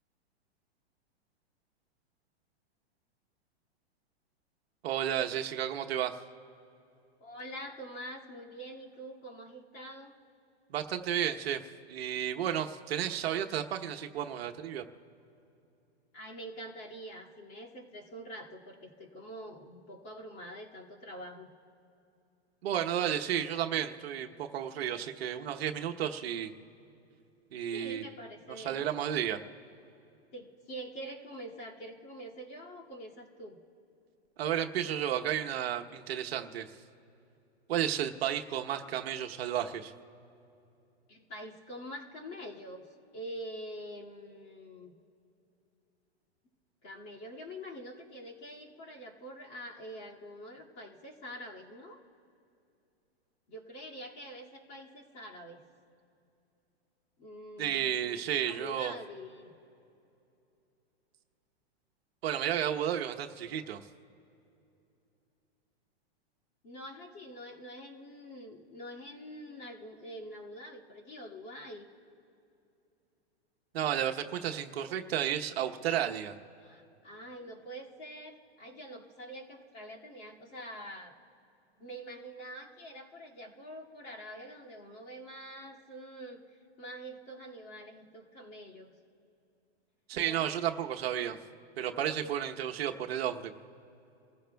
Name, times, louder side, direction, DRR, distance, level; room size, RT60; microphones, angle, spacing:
voice 1, 4.8-6.2 10.7-11.6 11.9-14.8 22.6-26.5 27.5-28.0 28.6-29.4 34.4-36.7 37.7-39.9 57.6-58.9 62.2-63.8 73.7-76.4 90.1-91.4 91.8-93.4, right 10 dB, 65° right, 5 dB, 1.0 m, -32 dB
voice 2, 7.2-10.2 16.1-21.5 27.7-28.9 30.3-33.6 41.1-42.9 43.1-44.9 46.8-52.0 53.5-55.6 57.2-59.5 66.6-71.9 76.6-81.2 81.8-86.4 86.8-88.9 90.1-90.6 92.2-92.3, equal, 30° left, -2 dB, 2.2 m, -45 dB
28.0 x 15.5 x 2.3 m, 2.7 s
hypercardioid pair, 155°, 33 cm